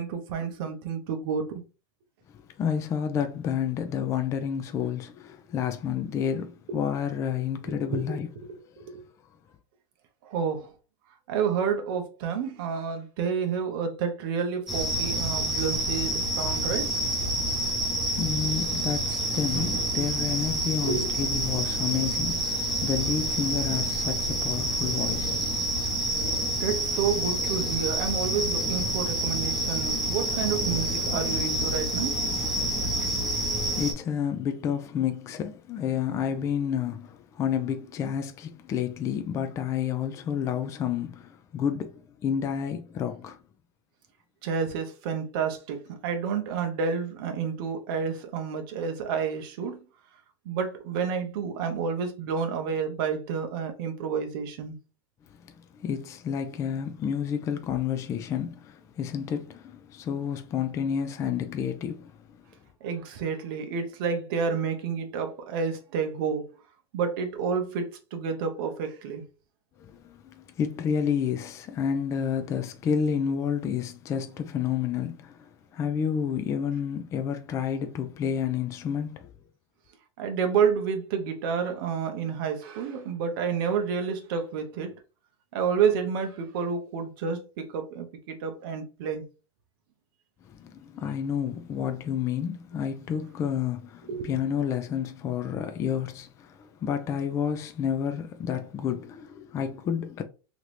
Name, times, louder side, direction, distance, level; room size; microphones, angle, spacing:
voice 1, 0.0-1.6 6.7-6.8 7.6-8.2 8.4-9.0 10.2-10.7 11.3-16.9 20.8-21.1 26.6-32.2 44.4-49.8 50.5-54.8 62.8-66.5 66.9-69.2 80.2-85.0 85.5-89.2 94.1-94.3, right 6 dB, 60° right, 0.6 m, -30 dB
voice 2, 2.6-8.3 8.8-8.9 18.2-25.5 33.2-33.4 33.7-43.4 55.7-62.1 69.8-75.5 75.7-79.3 90.5-100.2, left 8 dB, 25° left, 0.3 m, -30 dB
sound 1, 14.7-33.9, right 1 dB, ahead, 0.9 m, -28 dB
2.9 x 2.5 x 3.2 m
supercardioid pair, 140°, 13 cm